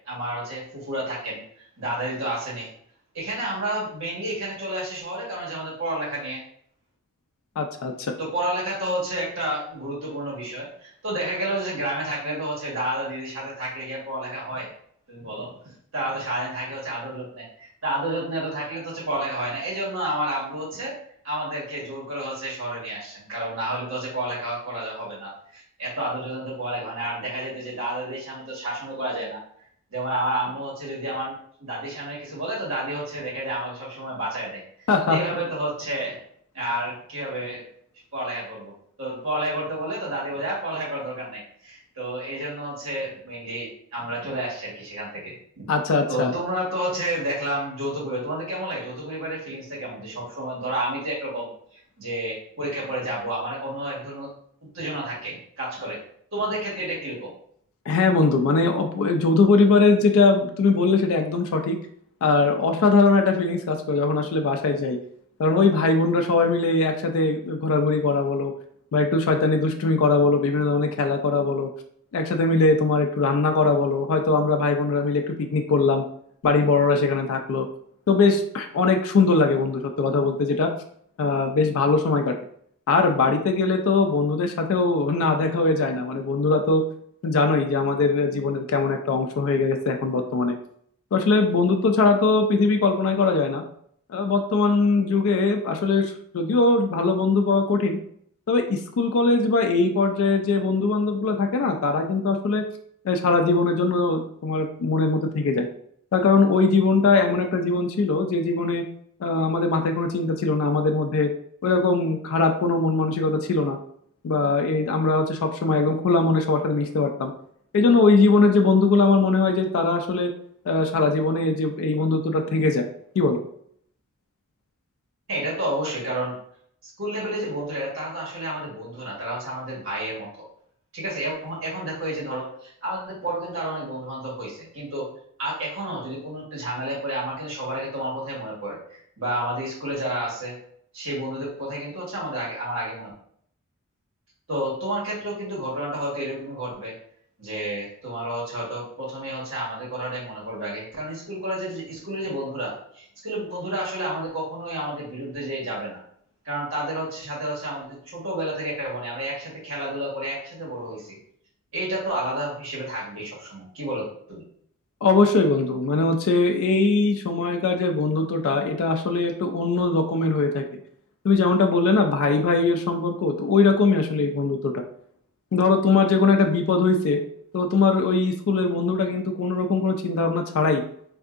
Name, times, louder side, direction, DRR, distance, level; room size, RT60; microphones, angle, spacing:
voice 1, 0.0-2.7 3.1-6.4 8.2-14.7 15.1-15.5 15.9-21.0 21.2-29.4 29.9-31.3 31.6-36.2 36.5-37.6 38.1-38.7 39.0-45.7 46.1-54.3 54.7-56.0 56.3-57.3 125.3-126.3 126.8-130.4 130.9-135.1 135.4-140.5 140.9-143.1 144.5-146.9 147.4-156.0 156.4-161.2 161.7-164.4, right 1 dB, 65° right, -6 dB, 1.4 m, -30 dB
voice 2, 7.6-8.2 34.9-35.2 45.7-46.3 57.9-61.8 62.2-65.0 65.4-68.5 68.9-71.7 72.1-76.0 76.4-77.7 78.1-80.7 81.2-82.3 82.9-86.8 87.2-90.6 91.1-93.6 94.1-98.0 98.5-102.6 103.0-105.7 106.1-108.8 109.2-111.3 111.6-113.8 114.2-117.3 117.7-120.3 120.7-122.9 123.2-123.4 165.0-170.8 171.2-174.8 175.5-177.2 177.5-180.8, left 3 dB, 70° left, 4 dB, 0.3 m, -21 dB
3.4 x 2.6 x 2.4 m, 0.65 s
head